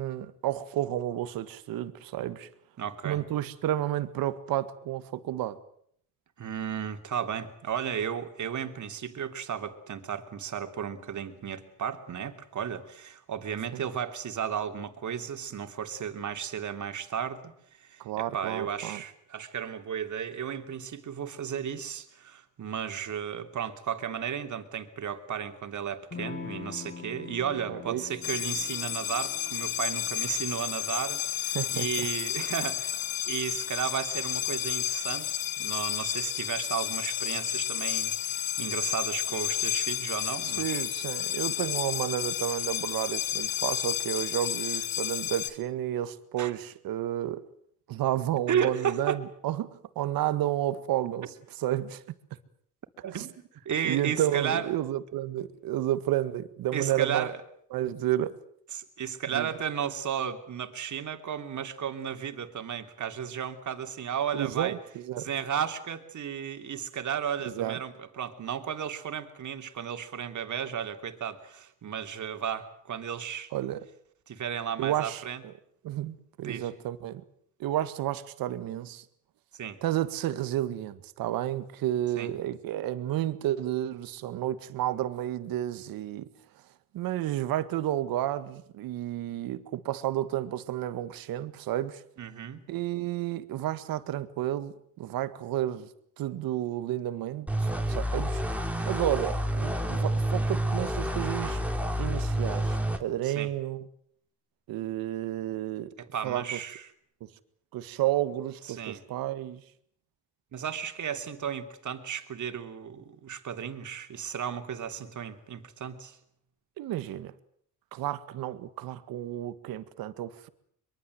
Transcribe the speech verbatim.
ou recorro a uma bolsa de estudo, percebes? Ok. Não estou extremamente preocupado com a faculdade. Hum, tá bem. Olha, eu, eu em princípio eu gostava de tentar começar a pôr um bocadinho de dinheiro de parte, né? Porque olha, obviamente ele Sim, vai precisar de alguma coisa, se não for cedo, mais cedo é mais tarde. claro, Epá, eu claro, acho, claro. acho que era uma boa ideia. Eu em princípio vou fazer isso, mas eh, pronto, de qualquer maneira ainda me tenho que preocupar em quando ele é pequeno e não sei quê. E olha, É pode ser que eu lhe isso. ensine a nadar, porque o meu pai nunca me ensinou a nadar e, e se calhar vai ser uma coisa interessante. Não, não sei se tiveste algumas experiências também engraçadas com os teus filhos ou não, mas. Sim, sim. Eu tenho uma maneira também de abordar isso muito fácil, que eu jogo-os para dentro da piscina e eles depois eh, lá vão ou nadando ou, ou nadam ou afogam-se, percebes? E, E e se então calhar, eles aprendem, eles aprendem da e se maneira mais, calhar, mais dura. e se calhar até não só na piscina, como, mas como na vida também, porque às vezes já é um bocado assim, ah, olha, vai, Exato, exato, desenrasca-te e, e se calhar, olha, também era um, exato. pronto, não quando eles forem pequeninos, quando eles forem bebés, olha, coitado, mas eh, vá, quando eles Olha, estiverem lá eu mais à acho. frente, diz, Exatamente. Eu acho que tu vais gostar imenso. sim, Estás a de ser resiliente, está bem? sim, Que é, é muita dor, são noites mal dormidas, e... mas vai tudo ao lugar e com o passar do tempo eles também vão crescendo, percebes? uhum, E vai estar tranquilo, vai correr tudo lindamente, percebes? Agora, fo- foca-te nessas coisas iniciais, sim, padrinho, eh, epá, falar com os, mas, com os- com os sogros, com os teus sim. pais. Mas achas que é assim tão importante escolher o- os padrinhos? Isso será uma coisa assim tão im- importante? Imagina, claro que não, claro que o que é importante é o filho,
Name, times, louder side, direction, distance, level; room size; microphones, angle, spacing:
voice 1, 0.0-2.5 3.0-5.6 13.7-13.8 18.0-19.0 27.7-28.0 31.5-31.9 40.4-47.4 47.9-52.0 53.1-53.3 53.8-57.3 57.7-58.3 59.3-59.5 64.3-65.3 67.4-67.8 73.5-73.8 74.8-75.2 75.8-77.2 77.6-79.0 79.8-86.3 86.9-92.0 92.7-95.9 96.2-98.4 98.8-101.6 102.0-103.9 104.7-105.9 106.2-106.6 107.2-107.3 107.7-109.6 116.8-117.3 117.9-120.5, right 13 dB, 80° right, 1.8 m, -31 dB
voice 2, 2.8-3.2 6.4-17.5 17.8-40.8 46.4-46.5 48.5-49.2 53.0-53.3 53.6-54.7 56.7-57.4 58.7-64.8 65.2-73.5 74.3-75.4 76.4-76.7 79.5-79.8 82.2-82.3 92.2-92.6 103.2-103.5 106.0-106.9 108.7-109.0 110.5-116.2, right 8 dB, 55° right, 3.2 m, -34 dB
Electric guitar / Strum, 26.1-31.2, left 6 dB, 35° left, 2.5 m, -44 dB
sound 1, 28.2-45.5, left 13 dB, 75° left, 2.1 m, -31 dB
sound 2, 97.5-103.0, right 1 dB, 5° right, 3.6 m, -29 dB
24.0 x 23.0 x 7.9 m
supercardioid pair, 70°, 35 cm